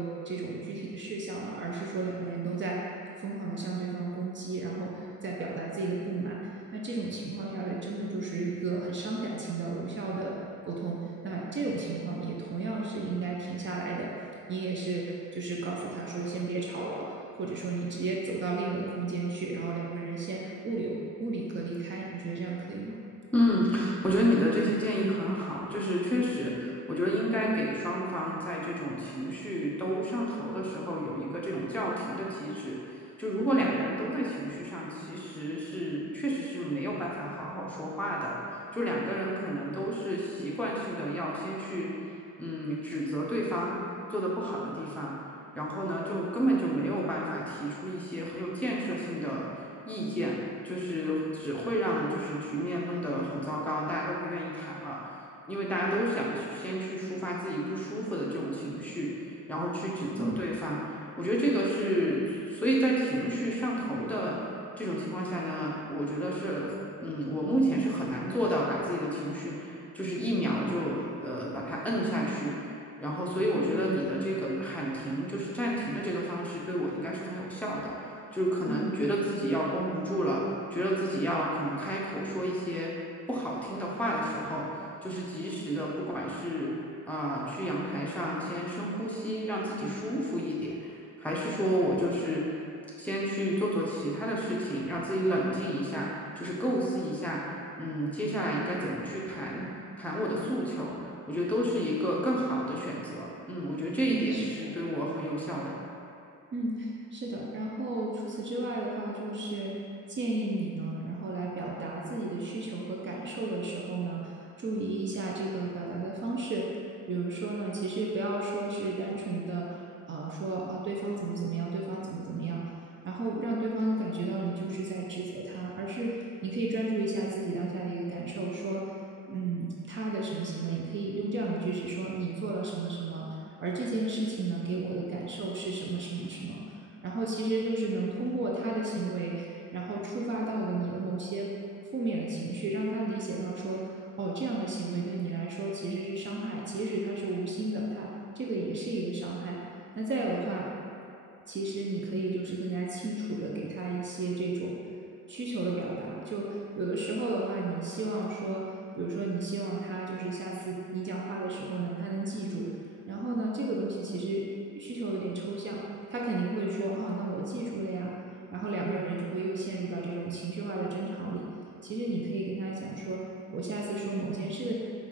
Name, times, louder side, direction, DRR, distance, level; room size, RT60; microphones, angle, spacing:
voice 1, 0.0-2.8 3.2-6.4 6.7-10.3 10.6-14.1 14.5-23.0 60.2-60.4 78.7-79.0 104.1-104.7 106.5-109.8 110.1-116.7 117.1-119.8 120.1-122.6 123.0-128.8 129.3-133.3 133.6-136.6 137.0-141.5 141.9-148.1 148.3-149.6 149.9-150.7 151.5-154.7 155.3-162.7 163.1-164.4 164.7-165.8 166.1-168.1 168.5-171.5 171.8-173.2 173.5-174.7, right 3 dB, 40° right, -3 dB, 0.5 m, -33 dB
voice 2, 23.3-41.9 42.4-43.8 44.1-45.1 45.6-49.5 49.9-50.4 50.6-55.0 55.5-64.4 64.8-72.7 73.0-82.9 83.3-84.7 85.0-86.7 87.1-92.5 93.0-96.1 96.4-97.4 97.8-99.7 100.0-105.7, equal, 5° left, -6 dB, 0.7 m, -31 dB
5.2 x 2.5 x 3.1 m, 2.6 s
cardioid pair, 90°, 30 cm